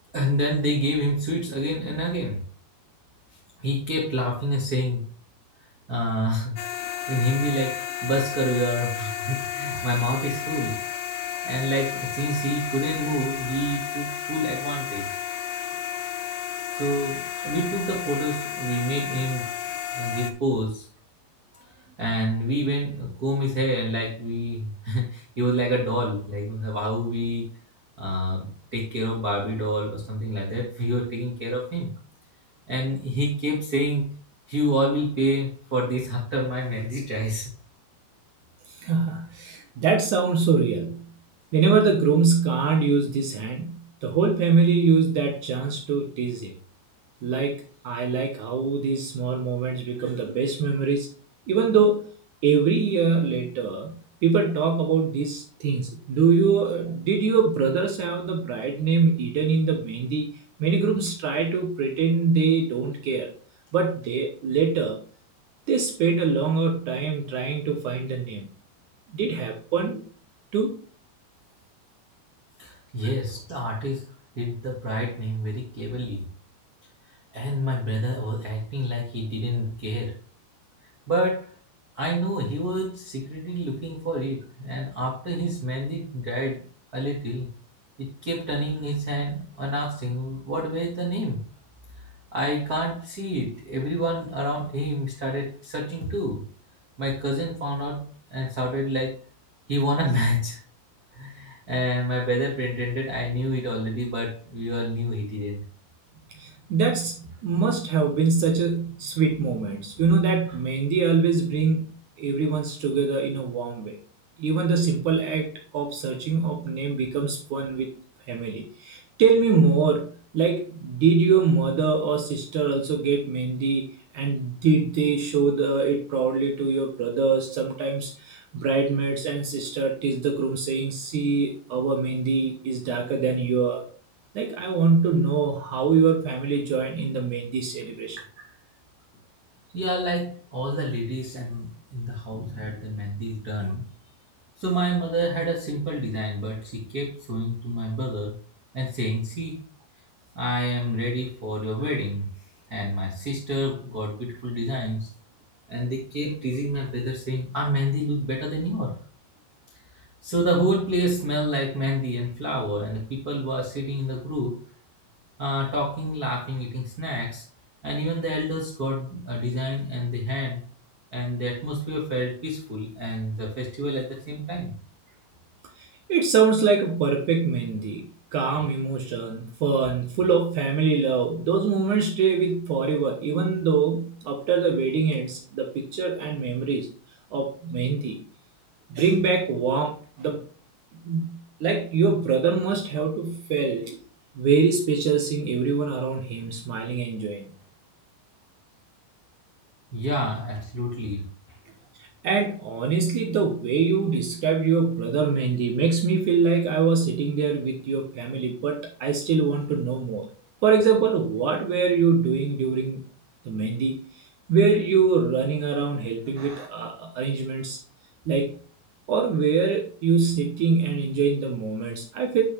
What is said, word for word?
And then they gave him sweets again and again. He kept laughing and saying, uh, in Hindi, like, bus karo yaar, my mouth is full. And like, since he couldn't move, he took full advantage. So we took the photos, we made him uh, give pose, and we went comb his hair, and like we, he was like a doll, like how we uh, take care of Barbie doll or something like that. We were taking care of him, and he kept saying, "You all will pay for this after my marriage tries." That sounds so real. Whenever the grooms can't use this hand, the whole family use that chance to tease him. Like, I like how these small moments become the best memories, even though every year later people talk about these things. Do you did your brothers have the bride name hidden in the Mendi? Many groups try to pretend they don't care, but they later they spend a longer time trying to find the name. Did happen to Yes, the artist did the bride name very cleverly, and my brother was acting like he didn't care. But I know he was secretly looking for it, and after his Mehndi dried a little, he kept turning his hand and asking, "What was the name? I can't see it." Everyone around him started searching too. My cousin found out and shouted like he won a match. And my brother pretended I knew it already, but we all knew he didn't. that must have been such a sweet moment. You know that Mehndi always bring everyone's together in a warm way. Even the simple act of searching of name becomes fun with family. Tell me more. Like, did your mother or sister also get Mehndi, and did they show the, it proudly to your brothers? Sometimes bridesmaids and sister tease the groom saying, "See, our Mehndi is darker than your." Like, I want to know how your family joined in the Mehndi celebration. Yeah, like all the ladies and in the house had the mehndis done. So my mother had a simple design, but she kept showing to my brother and saying, "See, I am ready for your wedding." And my sister got beautiful designs, and they kept teasing my brother, saying, "Our mehndi look better than yours." So the whole place smelled like mehndi and flower, and the people were sitting in the group, uh, talking, laughing, eating snacks, and even the elders got a design and the hand, and the atmosphere felt peaceful and the festival at the same time. It sounds like a perfect Mehndi. Calm emotion, fun, full of family love. Those moments stay with forever, even though after the wedding ends, the picture and memories of Mehndi bring back warmth. The like your brother must have to felt very special seeing everyone around him smiling and enjoying. Yeah, absolutely. And honestly, the way you described your brother Mehndi makes me feel like I was sitting there with your family, but I still want to know more. For example, what were you doing during the Mehndi? Were you running around helping with uh, arrangements? Like, or were you sitting and enjoying the moments? I feel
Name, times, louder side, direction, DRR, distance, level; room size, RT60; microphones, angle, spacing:
voice 1, 0.1-2.4 3.6-5.1 5.9-10.8 11.4-15.2 16.7-19.5 19.9-20.9 21.5-27.5 28.0-31.9 32.7-34.1 34.5-37.5 72.6-74.0 74.3-76.3 77.1-80.1 81.1-81.5 81.9-86.6 86.9-87.5 88.0-91.4 92.3-96.4 97.0-98.0 98.3-99.1 99.7-100.6 101.1-105.6 139.7-143.8 144.6-148.3 148.7-149.6 150.3-152.3 152.7-155.1 155.7-158.9 159.9-164.6 165.4-167.4 167.8-170.6 171.1-174.8 199.9-201.3, equal, 45° right, -2 dB, 1.2 m, -28 dB
sound 1, 6.6-20.3, left 10 dB, 85° left, 2.9 m, -32 dB
voice 2, 38.8-41.1 41.5-46.5 47.2-51.1 51.5-52.0 52.4-60.3 60.6-63.3 63.7-65.0 65.7-68.5 69.1-70.0 70.5-70.8 73.0-73.1 106.4-111.9 112.2-114.0 114.4-117.9 118.3-120.1 120.3-133.8 134.3-138.2 175.8-186.9 187.3-188.2 188.9-190.4 191.0-194.0 194.4-197.5 202.0-210.2 210.6-213.0 213.5-217.8 218.3-218.5 219.1-222.4, right 5 dB, 70° right, 3 dB, 1.9 m, -23 dB
10.5 x 5.8 x 3.3 m, 0.40 s
omnidirectional pair, 5.0 m